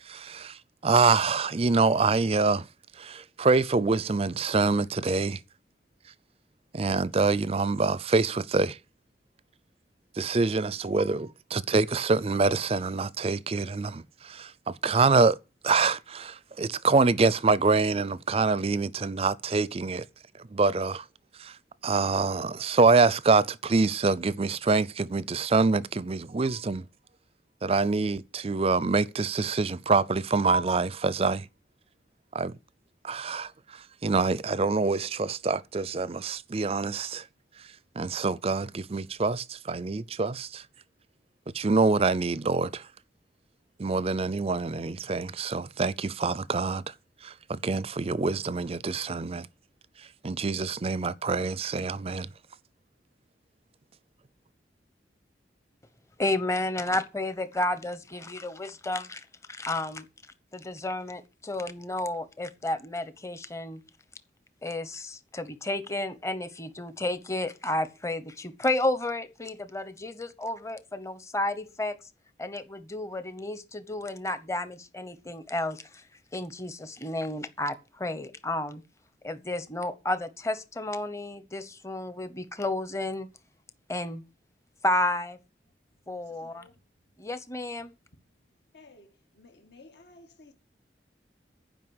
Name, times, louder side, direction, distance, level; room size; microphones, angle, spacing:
voice 1, 0.0-5.4 6.7-8.8 10.1-15.4 15.6-20.1 20.4-21.1 21.3-26.9 27.6-31.5 32.3-32.6 33.0-37.3 37.6-40.7 41.5-42.9 43.8-46.9 47.2-49.5 50.0-52.3, right 4 dB, 35° right, 0.5 m, -26 dB
voice 2, 56.2-60.1 60.5-63.8 64.6-72.0 72.4-76.0 76.3-78.8 79.2-83.3 83.9-84.2 84.8-85.4 86.1-86.6 87.2-87.9, left 2 dB, 15° left, 0.9 m, -32 dB
voice 3, 86.2-86.8 88.7-90.5, left 2 dB, 70° left, 1.7 m, -54 dB
11.0 x 5.2 x 7.9 m
head